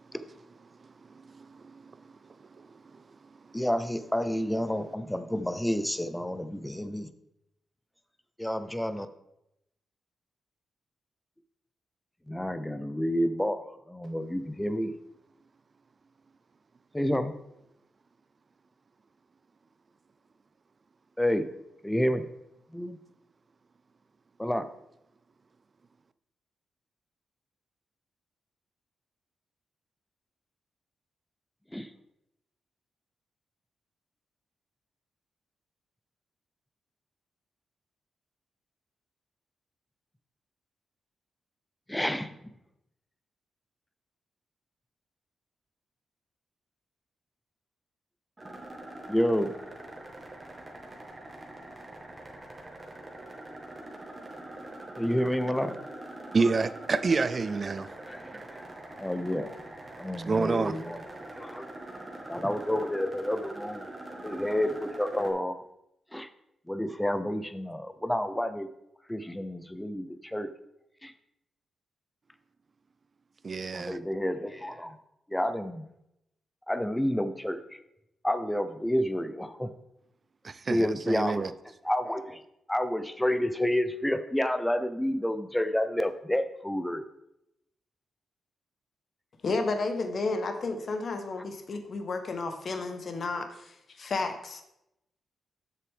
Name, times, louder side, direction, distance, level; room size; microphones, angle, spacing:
voice 1, 1.1-2.0 2.6-3.0 3.5-3.6 56.3-57.9 58.3-58.4 60.1-60.8 73.4-74.0 80.4-81.5, right 4 dB, 50° right, 0.5 m, -29 dB
voice 2, 3.5-7.1 8.4-9.1 12.3-14.9 16.9-17.3 21.2-21.5 21.8-22.3 22.7-23.0 24.4-24.7 31.7-31.9 41.9-42.3 49.1-49.5 55.0-55.7 58.1-58.6 59.0-59.6 60.0-61.0 61.4-61.6 62.3-63.9 64.2-65.6 66.1-66.3 66.7-68.7 69.1-70.5 71.0-71.1 73.7-75.0 75.3-75.8 76.7-77.8 78.2-79.7 80.7-81.4 81.8-82.4 82.7-87.0, equal, 10° left, 0.7 m, -29 dB
sound 1, 48.4-65.3, right 1 dB, 30° right, 1.9 m, -44 dB
voice 3, 89.4-94.6, left 3 dB, 60° left, 1.1 m, -32 dB
7.6 x 6.7 x 3.5 m
supercardioid pair, 50°, 0 cm